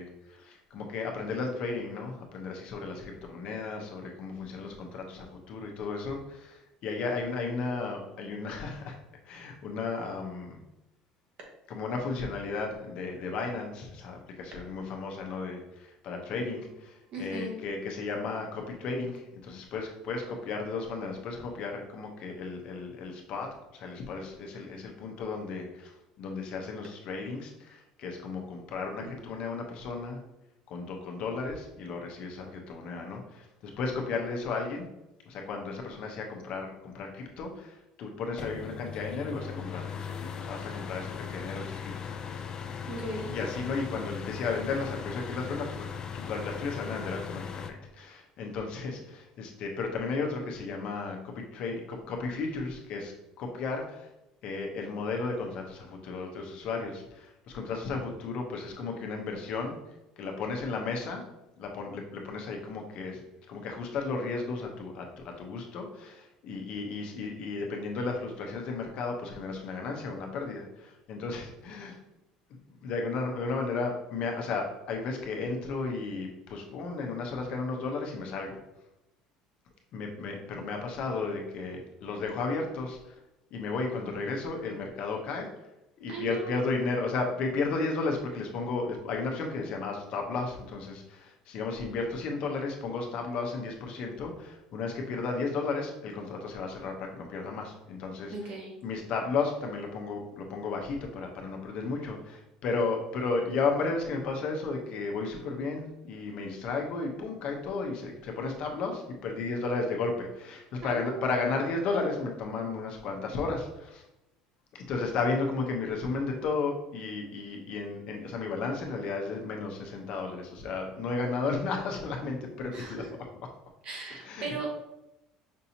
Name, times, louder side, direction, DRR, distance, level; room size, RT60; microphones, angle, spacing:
voice 1, 0.0-9.0 9.3-10.6 11.7-25.9 26.2-30.2 30.7-34.9 35.3-42.5 43.3-45.9 46.1-54.1 54.4-59.7 60.2-61.2 61.6-63.2 63.5-72.0 72.5-78.6 79.9-83.2 83.5-85.5 86.0-98.5 98.8-114.0 114.7-123.0 124.2-124.5, left 4 dB, 60° left, 2 dB, 0.8 m, -34 dB
voice 2, 17.1-17.6 29.0-29.1 42.9-43.3 86.1-86.6 98.3-98.7 110.8-111.3 122.7-123.1 123.8-124.7, right 2 dB, 55° right, 0 dB, 1.2 m, -37 dB
sound 1, 38.4-47.7, left 7 dB, 35° left, 0.4 m, -38 dB
5.3 x 2.7 x 2.7 m, 0.91 s
cardioid pair, 115°, 2 cm